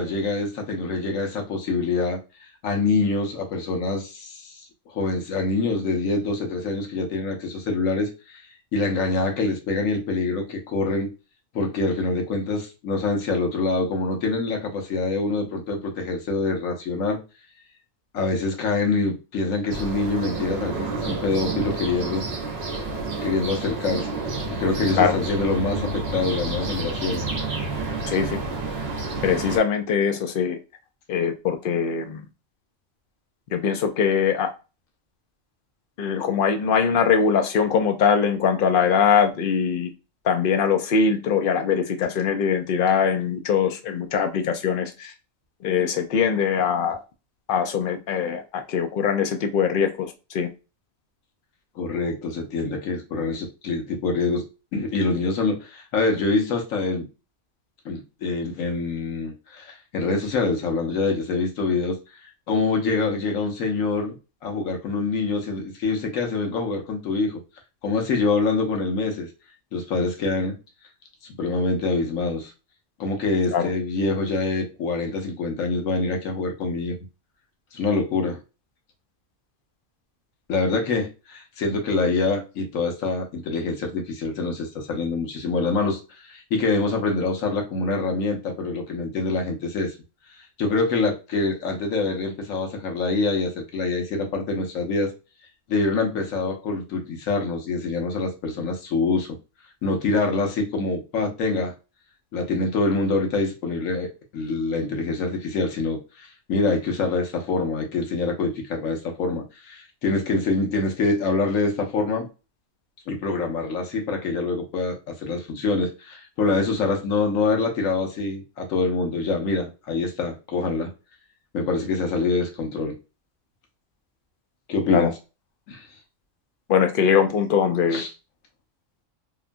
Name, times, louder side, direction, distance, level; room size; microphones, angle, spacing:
voice 1, 0.0-2.2 2.6-8.4 8.7-11.1 11.5-17.2 18.1-22.3 23.2-24.2 24.5-27.3 51.8-57.1 57.8-62.0 62.5-64.1 64.4-67.4 67.8-69.3 69.7-70.6 71.4-72.5 73.0-77.0 77.7-78.4 80.5-89.9 90.6-95.1 95.7-99.4 99.8-101.7 102.3-112.3 113.1-120.9 121.5-123.0 124.7-125.1 125.7-125.9 127.9-128.1, left 3 dB, 85° left, 1.2 m, -25 dB
sound 1, 19.7-29.6, right 3 dB, 60° right, 0.8 m, -29 dB
voice 2, 28.1-28.4 29.2-30.6 31.1-32.2 33.5-34.5 36.0-39.9 40.2-45.1 45.6-47.0 47.5-50.5 73.5-73.7 124.9-125.1 126.7-128.0, left 7 dB, 65° left, 0.5 m, -22 dB
3.0 x 2.2 x 2.5 m
omnidirectional pair, 1.4 m